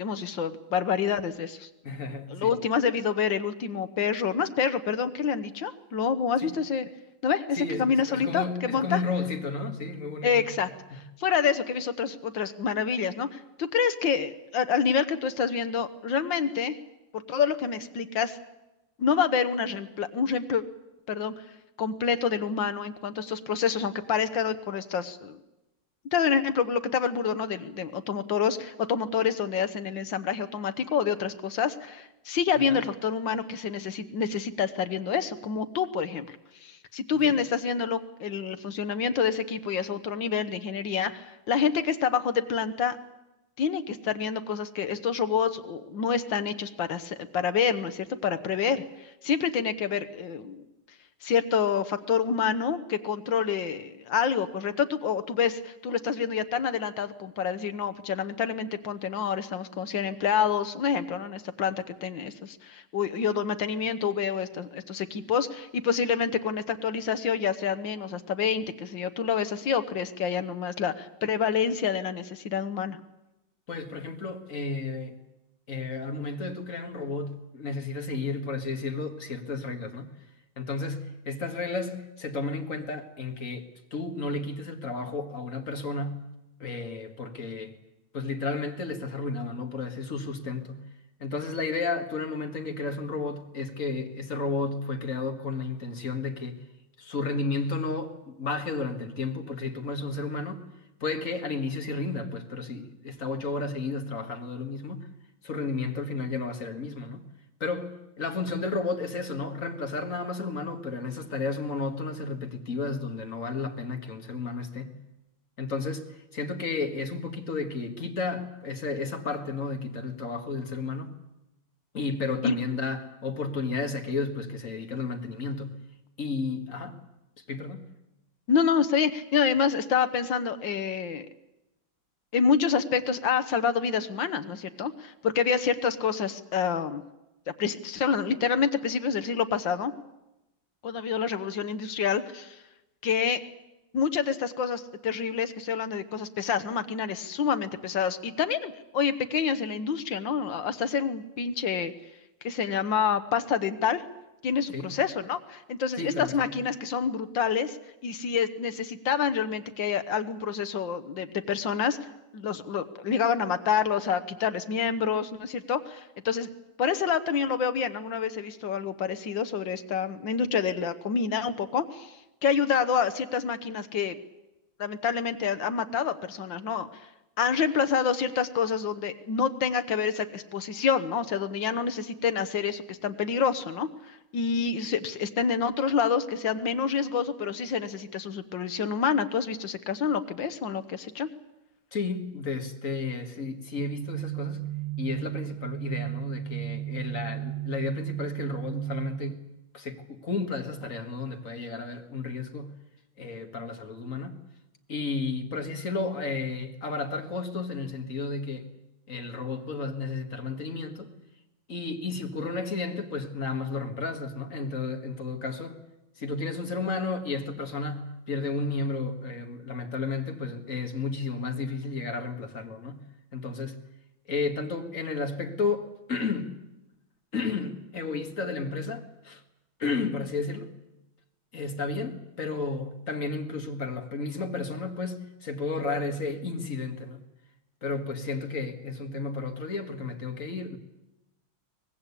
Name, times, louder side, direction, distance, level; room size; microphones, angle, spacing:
voice 1, 0.0-1.7 2.3-6.9 7.2-9.0 10.2-16.8 17.1-18.4 19.0-20.6 21.1-21.3 21.8-25.4 26.1-36.4 36.6-43.0 43.6-50.6 51.2-73.0 122.4-122.6 128.5-131.3 132.3-137.0 137.6-139.9 140.8-142.6 143.0-143.4 143.9-151.9 152.4-154.0 154.4-157.8 158.0-162.0 162.3-166.5 166.8-172.1 172.4-174.2 174.8-176.9 177.4-191.3, left 7 dB, 70° left, 1.9 m, -27 dB
voice 2, 1.8-2.5 6.4-6.6 7.6-10.5 10.9-11.0 32.7-32.8 37.1-37.4 73.7-75.2 75.7-80.1 80.6-86.3 86.6-87.8 88.1-90.9 91.2-96.6 97.0-100.6 101.0-105.1 105.4-107.3 107.6-115.0 115.6-121.2 121.9-125.8 126.2-127.0 127.4-127.9 154.7-155.0 156.0-156.5 191.9-194.7 195.0-199.5 199.7-202.7 203.2-204.4 204.9-208.7 209.1-211.1 211.7-215.8 216.2-223.0 223.3-223.9 224.3-226.6 227.3-229.4 229.8-230.7 231.5-237.2 237.8-240.8, left 4 dB, 45° left, 2.2 m, -32 dB
sound 1, 193.8-199.3, right 16 dB, 75° right, 2.7 m, -34 dB
24.0 x 19.5 x 8.5 m
omnidirectional pair, 2.1 m